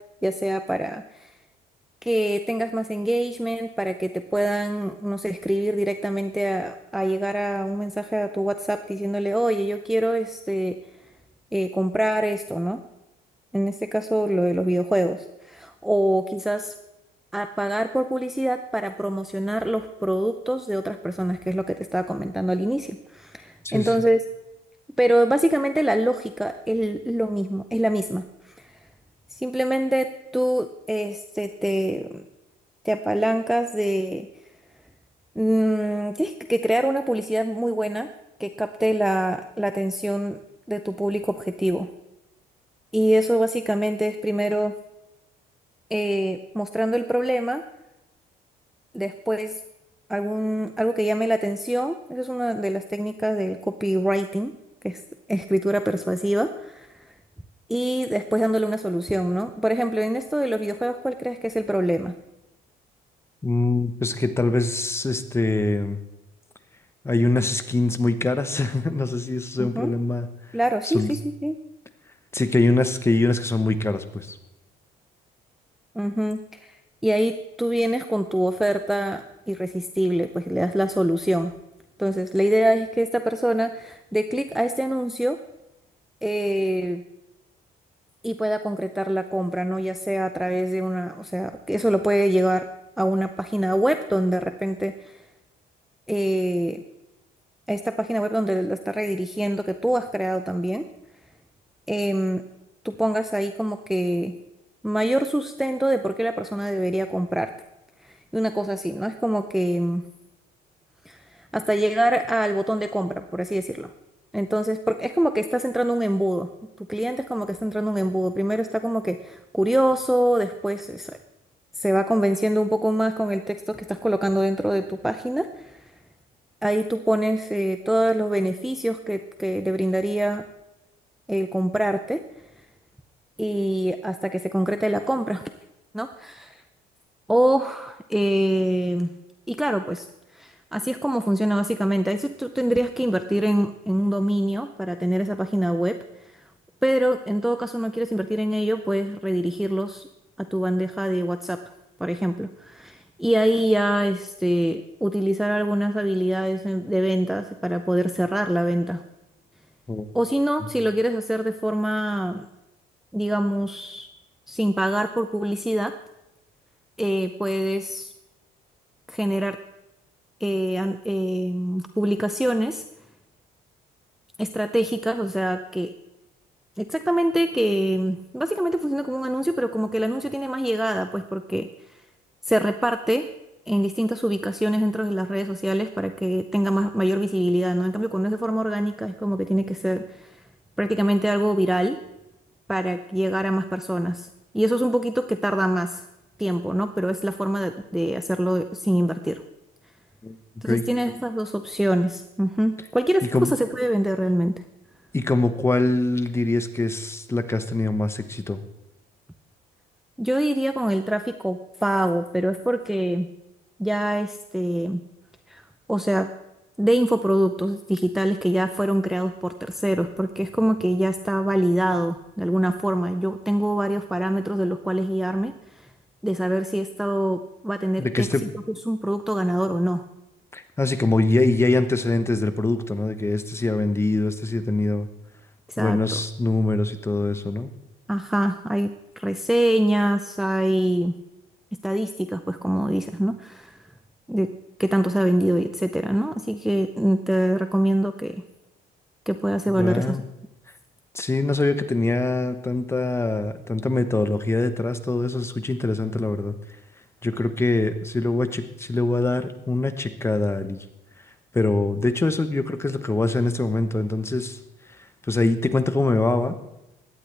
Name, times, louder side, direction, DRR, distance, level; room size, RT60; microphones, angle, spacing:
voice 1, 0.2-1.3 2.0-10.8 11.5-12.8 13.5-16.7 17.3-24.2 25.0-28.8 29.3-30.1 30.3-32.2 32.8-34.3 35.4-38.1 38.4-40.4 40.7-41.9 42.9-44.7 45.9-47.6 48.9-49.6 50.1-54.5 54.8-55.0 55.3-56.9 57.7-62.2 69.6-69.9 70.5-71.6 76.0-76.8 77.0-81.5 82.0-85.4 86.2-87.0 88.2-92.7 93.0-95.2 96.1-96.8 97.7-100.8 101.9-102.4 102.8-104.3 104.8-107.5 108.0-110.0 111.1-113.9 114.3-116.5 116.8-121.2 121.8-125.8 126.6-130.4 131.3-132.2 133.4-135.4 135.9-136.6 137.3-139.1 139.5-140.1 140.3-146.0 146.8-150.1 150.4-151.6 152.0-159.0 160.1-162.5 163.1-164.1 164.5-165.9 167.0-168.1 169.1-169.6 170.4-172.8 174.4-175.9 176.8-181.7 182.4-183.3 183.7-190.4 190.8-192.0 192.7-194.3 194.5-196.0 196.4-199.4 200.6-204.5 210.2-213.3 213.8-215.0 215.5-216.3 216.8-225.9 226.2-228.3 228.9-230.0 235.8-236.2 238.1-241.1 241.8-243.8 244.3-244.5 244.8-248.4 249.3-250.2, right 1 dB, ahead, 8 dB, 0.5 m, -24 dB
voice 2, 63.4-66.0 67.0-70.3 70.8-71.2 72.3-74.4 159.9-160.1 200.2-200.4 200.7-200.8 203.2-203.5 205.1-208.6 228.0-228.4 230.5-235.1 235.8-237.7 249.8-250.2 251.1-256.5 257.2-260.8 261.5-264.6 264.9-266.6, left 2 dB, 15° left, 10 dB, 1.0 m, -23 dB
17.0 x 11.5 x 3.4 m, 0.94 s
cardioid pair, 110°, 17 cm